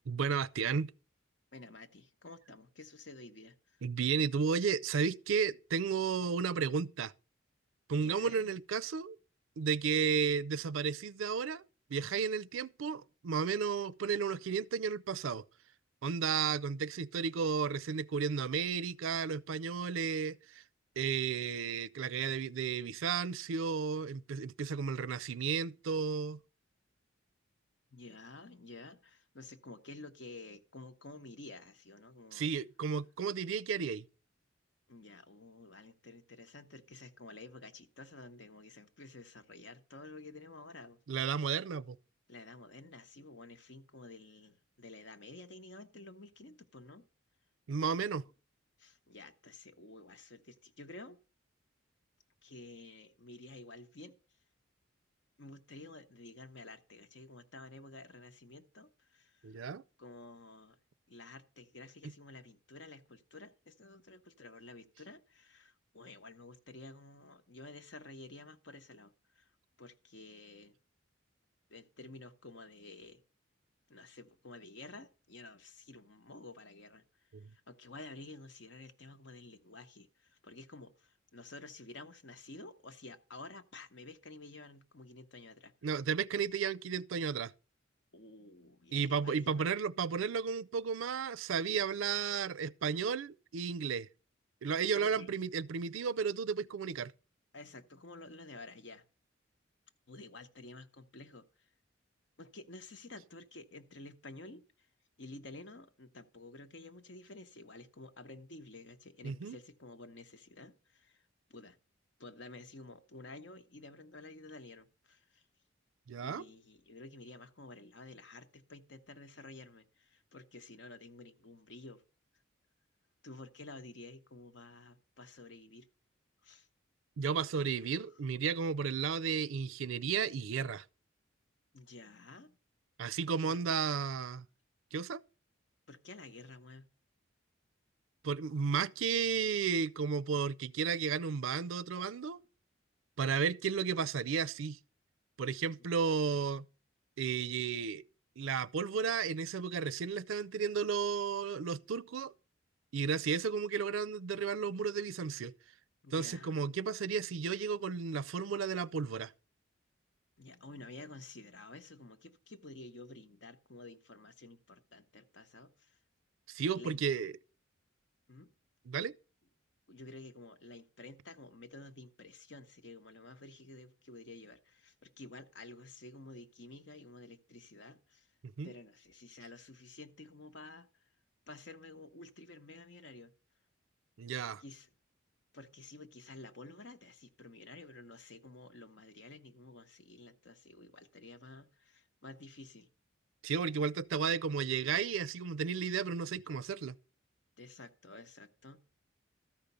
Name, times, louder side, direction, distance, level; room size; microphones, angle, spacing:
voice 1, 0.1-0.9 3.8-7.1 7.9-9.2 9.6-11.6 11.9-15.4 16.0-20.6 21.0-26.4 32.3-34.1 41.1-42.0 47.7-48.2 59.4-59.8 77.3-77.4 85.8-87.5 88.9-94.1 94.6-97.1 109.2-109.6 116.1-116.4 127.2-130.8 133.0-134.4 134.9-135.2 138.2-142.4 143.2-144.8 145.4-146.7 147.2-148.0 148.4-152.3 152.9-155.5 156.1-159.3 166.5-167.3 168.9-169.2 178.6-178.7 184.2-184.6 193.4-196.9, right 6 dB, 90° right, 0.4 m, -33 dB
voice 2, 1.5-3.8 8.0-8.6 27.9-32.5 34.9-41.0 42.3-47.0 48.8-51.2 52.4-54.2 55.4-59.5 60.0-60.8 61.1-69.5 69.8-70.8 71.7-73.2 73.9-77.0 77.5-85.7 88.1-89.6 94.9-95.3 97.5-99.0 100.1-101.4 102.4-104.9 105.2-111.2 111.5-111.8 112.2-115.4 116.2-122.0 123.2-125.9 126.4-126.7 131.7-132.6 133.5-133.8 135.9-136.9 156.0-156.6 160.4-166.0 166.7-167.0 168.3-168.5 169.9-178.3 178.6-180.9 181.5-183.3 184.6-184.9 185.5-192.9 197.6-198.8, left 2 dB, 65° left, 1.1 m, -51 dB
13.5 x 5.2 x 6.8 m
head